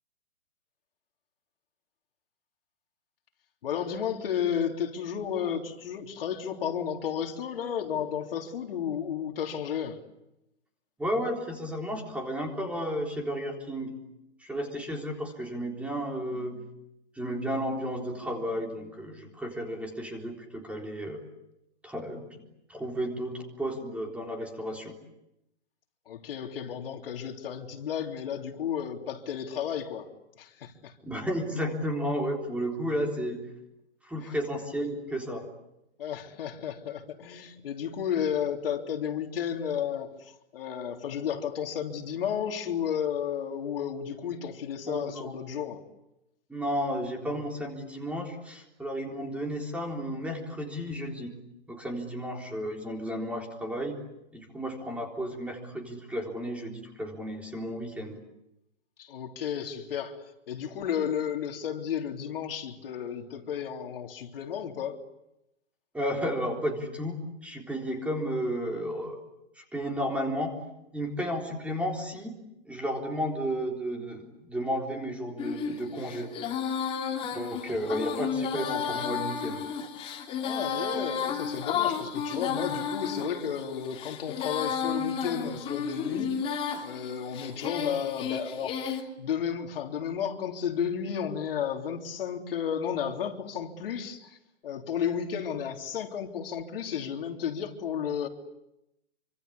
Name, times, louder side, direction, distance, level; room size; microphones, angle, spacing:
voice 1, 3.6-10.0 26.1-30.1 30.4-30.9 34.2-34.4 36.0-45.8 59.0-65.0 80.4-86.3 86.8-94.4 94.6-98.3, left 8 dB, 55° left, 3.5 m, -33 dB
voice 2, 11.0-14.0 14.4-16.7 17.1-21.2 21.8-22.4 22.7-24.9 31.0-33.4 34.0-35.5 44.9-45.3 46.5-51.3 51.7-54.0 54.3-58.2 65.9-69.2 69.6-70.6 70.9-72.3 72.7-76.3 77.3-79.7, equal, 5° right, 3.8 m, -33 dB
Female singing, 75.4-89.0, left 7 dB, 15° left, 3.1 m, -32 dB
27.5 x 25.5 x 8.3 m
hypercardioid pair, 150°, 34 cm